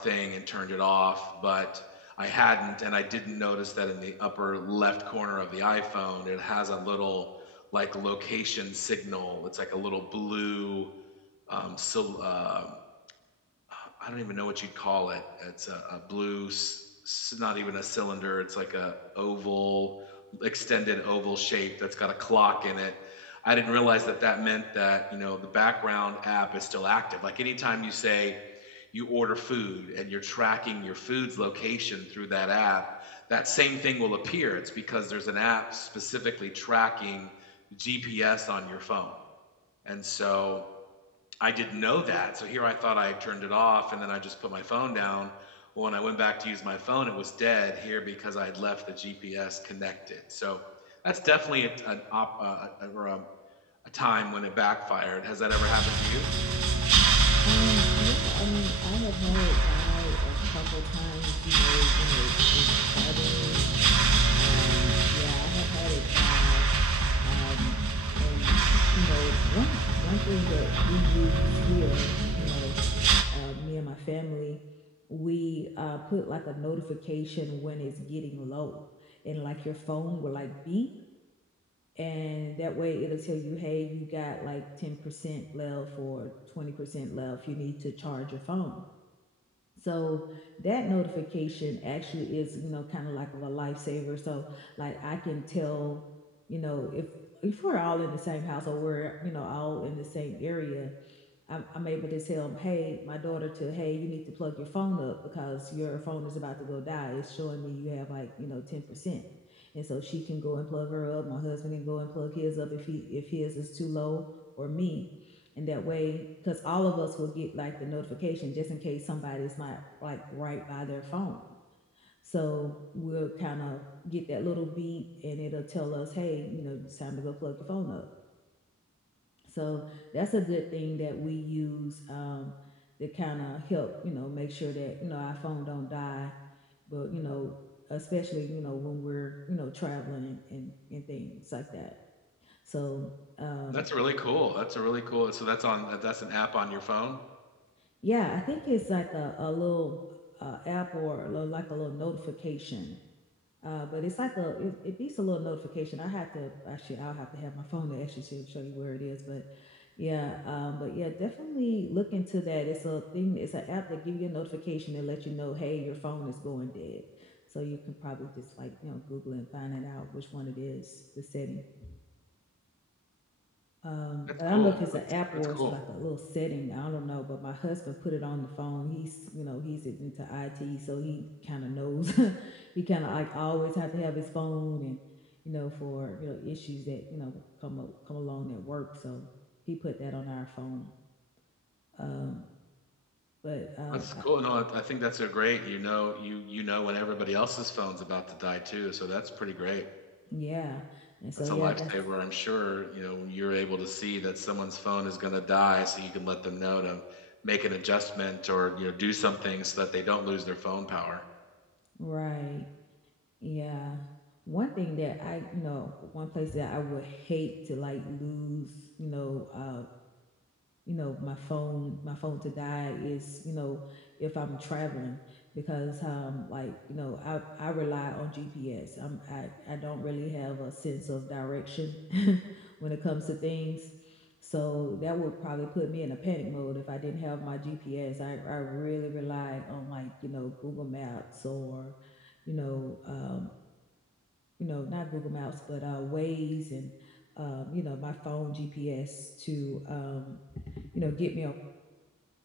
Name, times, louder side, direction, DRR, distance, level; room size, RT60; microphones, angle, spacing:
voice 1, 0.0-1.7 2.0-7.2 7.7-10.9 11.5-12.8 13.7-19.9 20.4-28.3 28.6-37.3 37.8-39.1 39.9-40.6 41.4-50.6 51.0-53.2 53.9-56.3 143.7-147.2 174.5-174.7 175.6-175.7 193.9-199.9 201.5-211.2, left 4 dB, 70° left, 8 dB, 1.5 m, -29 dB
sound 1, 55.5-73.2, right 3 dB, 70° right, 1.4 m, -25 dB
voice 2, 57.4-67.0 67.2-67.8 68.2-68.6 68.9-73.0 73.3-74.6 75.1-80.9 82.0-88.8 89.8-96.0 96.5-97.1 97.4-109.2 109.5-114.2 114.6-121.4 122.0-128.0 129.4-132.5 133.0-136.3 136.9-137.5 137.9-141.9 142.4-143.1 143.4-143.9 148.0-150.0 150.4-153.0 153.6-171.6 171.9-172.0 173.8-185.0 185.4-189.3 189.7-190.9 191.9-192.5 193.4-194.2 200.3-201.9 212.0-212.6 213.4-214.1 214.5-219.9 220.9-243.5 244.6-251.5, left 2 dB, 30° left, 5 dB, 1.0 m, -35 dB
29.0 x 12.5 x 7.2 m, 1.3 s
head